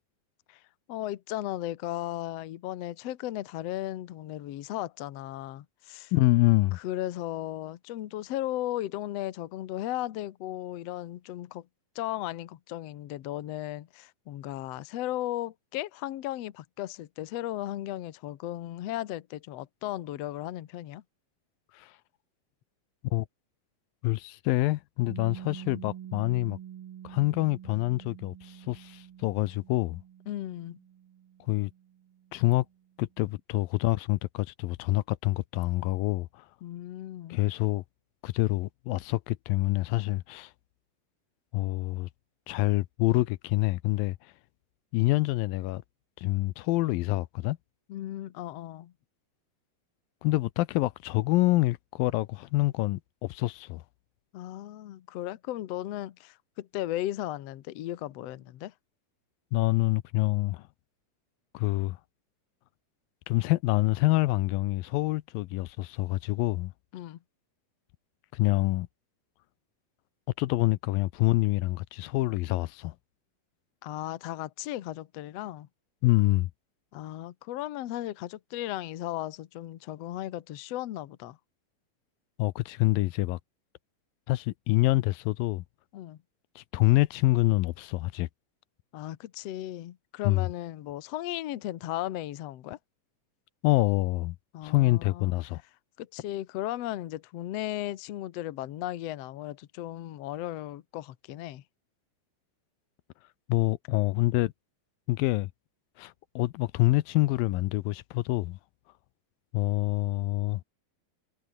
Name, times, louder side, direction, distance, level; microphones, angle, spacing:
voice 1, 0.9-6.1 6.7-11.7 11.9-21.0 30.3-30.8 36.6-37.4 47.9-48.9 54.3-58.7 66.9-67.2 73.8-75.7 76.9-81.4 85.9-86.2 88.9-92.8 94.5-95.4 96.0-101.6, left 14 dB, 65° left, 1.7 m, -36 dB
voice 2, 6.1-6.8 21.7-21.9 23.1-23.3 24.0-26.6 27.0-30.0 31.5-31.7 32.3-32.7 33.0-36.4 37.3-37.8 38.2-40.5 41.5-42.1 42.5-44.2 44.9-45.8 46.2-47.6 50.2-53.8 59.5-60.6 61.5-62.0 63.3-66.7 68.3-68.9 70.4-72.9 76.0-76.5 82.4-83.4 84.3-85.6 86.6-88.3 90.2-90.5 93.6-94.4 94.6-95.6 103.5-104.5 105.1-105.5 106.0-108.6 109.5-110.6, left 19 dB, 80° left, 2.4 m, -26 dB
Piano, 25.1-32.4, right 10 dB, 90° right, 3.9 m, -46 dB
omnidirectional pair, 4.1 m